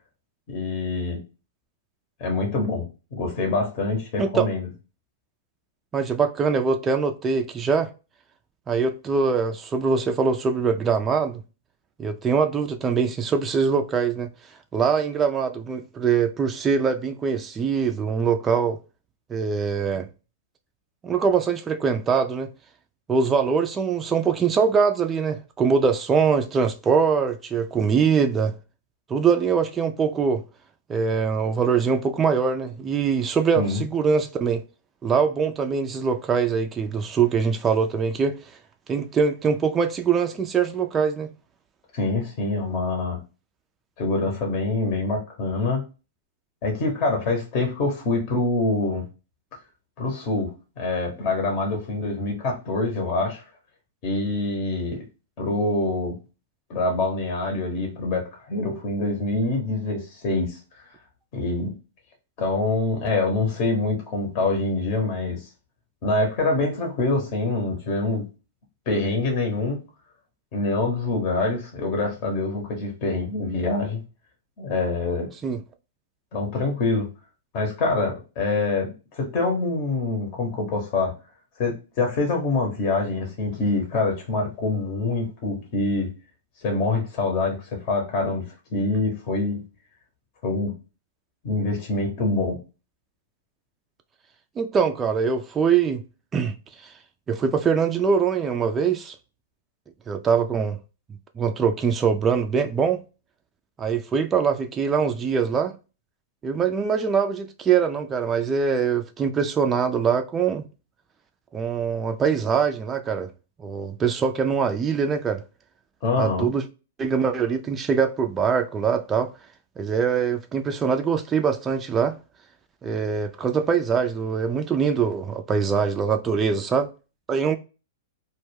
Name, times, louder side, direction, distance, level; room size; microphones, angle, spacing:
voice 1, 0.5-1.2 2.2-4.7 33.6-33.8 41.9-43.2 44.0-45.8 46.6-49.0 50.0-53.4 54.0-55.0 55.4-56.2 56.7-60.6 61.3-61.7 62.4-65.5 66.0-68.2 68.9-69.8 70.5-74.0 74.6-75.3 76.3-77.1 77.5-81.1 81.6-86.1 86.6-89.6 90.4-90.7 91.4-92.6 116.0-116.5, left 3 dB, 45° left, 0.8 m, -25 dB
voice 2, 5.9-7.9 8.7-11.4 12.0-14.3 14.7-18.8 19.3-20.1 21.0-22.5 23.1-28.5 29.1-30.4 30.9-34.6 35.0-38.4 38.9-41.3 75.4-75.6 94.6-96.0 96.3-96.9 97.3-99.2 100.1-100.8 101.4-103.0 103.8-105.7 106.4-110.6 111.5-113.3 113.6-115.4 116.2-116.6 117.0-119.3 119.8-122.2 122.8-126.9 127.3-127.6, right 6 dB, 20° right, 0.3 m, -23 dB
2.2 x 2.1 x 3.2 m
hypercardioid pair, 115°, 0 cm